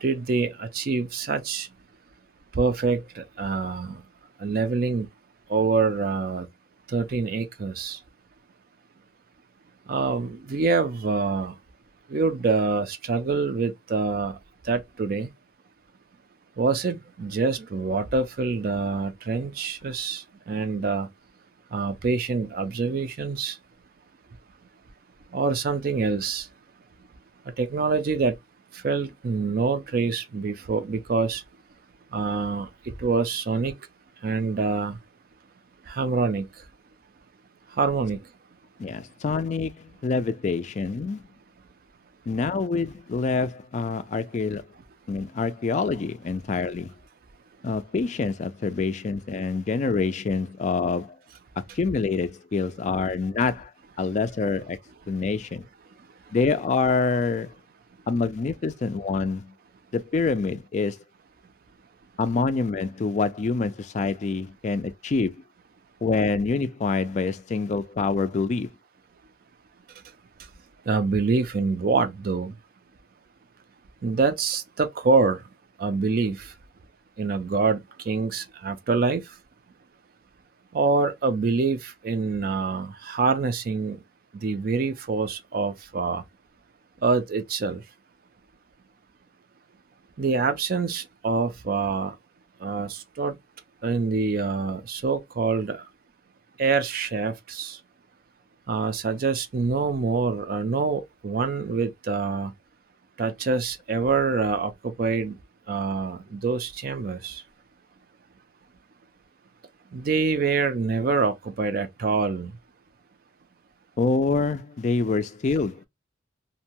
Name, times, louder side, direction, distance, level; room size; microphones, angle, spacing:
voice 1, 0.0-1.7 2.5-4.0 4.4-5.1 5.5-6.5 6.9-8.0 9.9-11.5 12.1-14.4 14.7-15.3 16.6-21.1 21.7-23.6 25.3-26.5 27.6-28.4 28.8-31.4 32.1-32.7 33.0-33.7 34.2-35.0 35.9-36.5 37.8-38.2 70.9-72.5 74.0-75.4 75.8-76.4 77.2-77.8 78.1-79.2 80.7-84.0 84.4-86.2 87.0-87.8 90.2-92.1 92.6-93.3 93.8-95.8 96.6-97.8 98.7-102.5 103.2-105.4 105.7-107.4 109.9-112.5, right 4 dB, 50° right, 0.4 m, -25 dB
voice 2, 38.8-41.2 42.3-44.7 45.1-46.9 47.6-51.2 51.7-53.7 54.0-54.8 55.1-55.7 56.3-57.5 58.1-59.5 59.9-61.0 62.2-65.4 66.0-68.7 114.0-115.9, left 4 dB, 40° left, 0.3 m, -26 dB
2.6 x 2.1 x 2.8 m
head